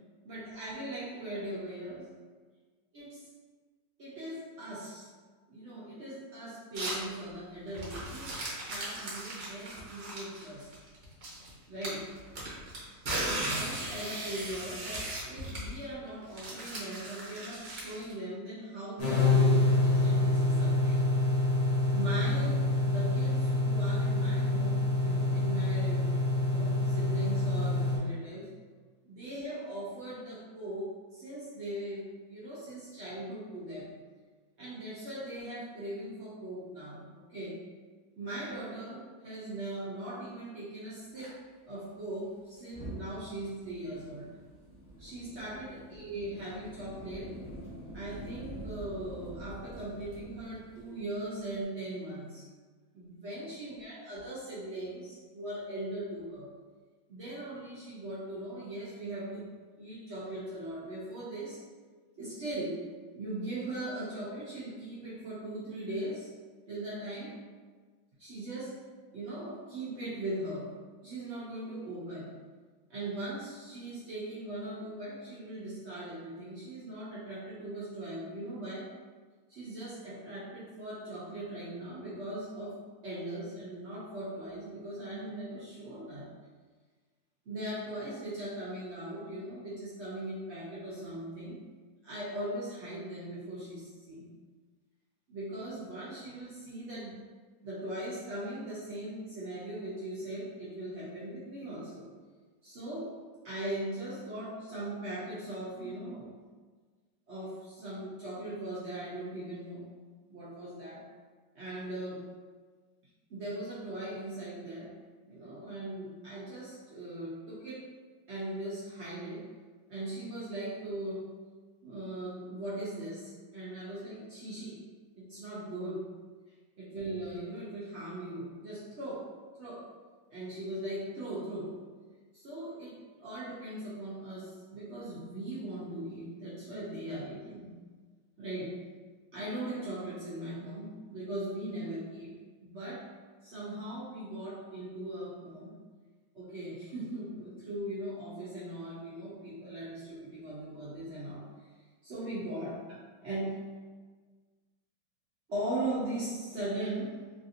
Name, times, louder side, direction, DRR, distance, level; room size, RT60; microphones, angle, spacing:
voice 1, 0.2-2.1 2.9-3.2 4.0-5.1 5.5-10.7 11.7-12.0 13.1-21.1 21.9-26.1 26.4-28.5 29.0-33.9 34.6-37.6 38.2-41.4 41.7-44.3 45.0-47.4 47.9-52.4 52.9-56.5 57.1-61.6 62.2-62.8 63.1-66.3 66.7-67.4 68.2-68.8 69.1-70.7 71.0-72.3 72.9-78.9 79.5-86.3 87.5-91.6 92.0-94.3 95.3-97.2 97.6-102.1 102.6-103.1 103.4-106.5 107.3-109.9 110.3-111.0 111.5-112.3 113.3-114.9 115.3-117.9 118.3-119.5 119.9-121.3 121.8-124.9 125.2-126.1 126.8-129.3 129.6-129.9 130.3-131.8 132.3-137.7 138.4-138.8 139.3-142.3 142.6-143.1 143.4-145.8 146.3-151.7 152.0-153.7 155.5-157.2, right 1 dB, 85° right, -9 dB, 0.6 m, -39 dB
sound 1, 6.7-7.1 7.7-11.5 11.8-18.1, right 1 dB, 50° right, 1.0 m, -37 dB
sound 2, 19.0-28.0, left 2 dB, 80° left, 1.5 m, -26 dB
Fire, 41.1-41.3 42.6-51.6, right 1 dB, 40° left, 0.7 m, -46 dB
3.3 x 2.4 x 2.6 m, 1.4 s
omnidirectional pair, 2.0 m